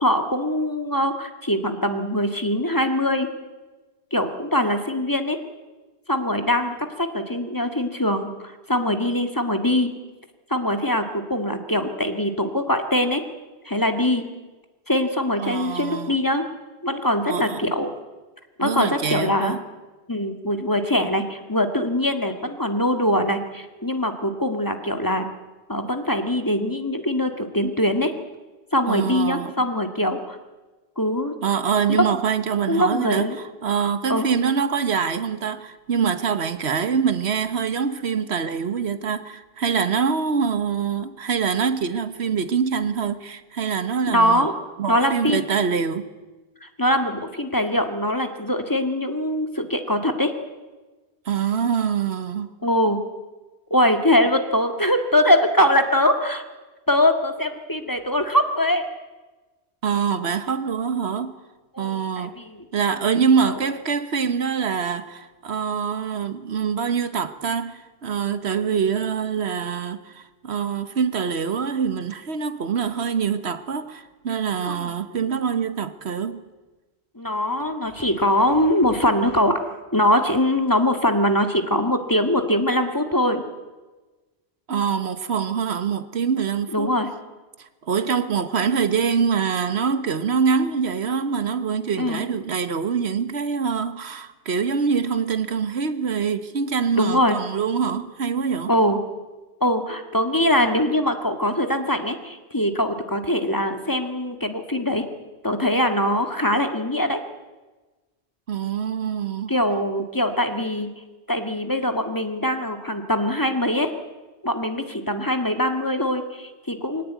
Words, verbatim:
Họ cũng, ơ, chỉ khoảng tầm mười chín hai mươi, kiểu, cũng toàn là sinh viên ấy, xong rồi đang cắp sách ở trên, ơ, trên trường, xong rồi đi lên xong rồi đi. Xong rồi thế là cuối cùng là, kiểu, tại vì Tổ quốc gọi tên ấy, thế là đi. Trên xong rồi trên trên lúc đi nhá, vẫn còn rất là, Ôi, kiểu, vẫn rất còn là rất, kiểu trẻ là, luôn. ừm, vừa vừa trẻ này, vừa tự nhiên này, vẫn còn nô đùa này. Nhưng mà cuối cùng là, kiểu là, ờ, vẫn phải đi đến những những cái nơi, kiểu, tiền tuyến ấy. Xong Ờ. rồi đi nhá, xong rồi, kiểu, cứ Ờ, ờ, nhưng mà mất khoan cho mình mất hỏi cái người đã, ấy. ờ, cái Ừ. phim đó nó có dài không ta? Nhưng mà sao bạn kể mình nghe hơi giống phim tài liệu quá vậy ta? Hay là nó ờ, hay là nó chỉ là phim về chiến tranh thôi? Hay là nó là một Nó một nó là phim về phim tài liệu? nó là một bộ phim tài liệu, nó là dựa trên những sự kiện có thật ấy. À. Ồ, uầy, thế mà tớ tớ thấy với cậu là tớ tớ tớ xem phim này tớ còn khóc cơ ấy. Ờ, bạn khóc luôn á hả? Ờ, Ừ, tại vì là ờ, nhưng mà cái cái phim đó là ờ, ừm, bao nhiêu tập ta? Ờ, tại vì ờ, là ờ, phim tài liệu á, thì mình thấy nó cũng là hơi nhiều tập á, nên là không, phim đó bao nhiêu tập kiểu? nó nó chỉ có một phần thôi cậu ạ. Nó chỉ nó một phần mà nó chỉ có một tiếng, một tiếng mười lăm phút thôi. Ờ, một phần thôi hả? Một tiếng mười lăm Đúng phút. rồi. Ủa trong một khoảng thời gian mà nó kiểu nó ngắn như vậy á, mà nó vẫn truyền tải được Ừ, đầy đủ những cái ờ, kiểu giống như thông tin cần thiết về chiến tranh mà đúng rồi. cần luôn hả? Hay quá vậy. Ồ, ồ, tớ nghĩ là nếu như mà cậu có thời gian rảnh ấy thì cậu có thể là xem cái bộ phim đấy. Tớ thấy là nó khá là ý nghĩa đấy. Ồ. Kiểu kiểu tại vì tại vì bây giờ bọn mình đang ở khoảng tầm hai mấy ấy, bọn mình mới chỉ tầm hai mấy ba mươi thôi thì cũng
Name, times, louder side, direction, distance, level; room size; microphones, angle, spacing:
voice 1, 0.0-3.3 4.1-5.4 6.1-9.9 10.5-13.2 13.7-14.2 14.9-16.4 16.8-17.9 18.6-19.6 20.1-25.3 25.7-28.1 28.7-30.4 31.0-31.3 31.9-32.2 32.7-33.4 34.1-34.3 44.1-44.5 44.9-45.5 46.6-50.3 52.6-53.0 53.7-56.4 56.9-58.9 61.7-62.6 74.7-74.9 77.2-79.6 79.9-83.4 86.7-87.1 92.0-92.2 97.0-97.4 98.7-99.0 99.6-105.0 105.4-107.2 109.5-110.9 111.3-113.9 114.4-117.0, left 1 dB, 20° left, 1.9 m, -22 dB
voice 2, 15.4-16.2 17.3-17.6 18.6-19.6 28.9-29.7 31.4-44.5 44.8-46.1 51.3-52.5 59.8-61.4 61.8-62.3 62.7-76.4 84.7-87.0 87.6-98.7 108.5-109.5, right 6 dB, 75° right, 1.4 m, -24 dB
23.0 x 18.0 x 9.3 m
omnidirectional pair, 1.1 m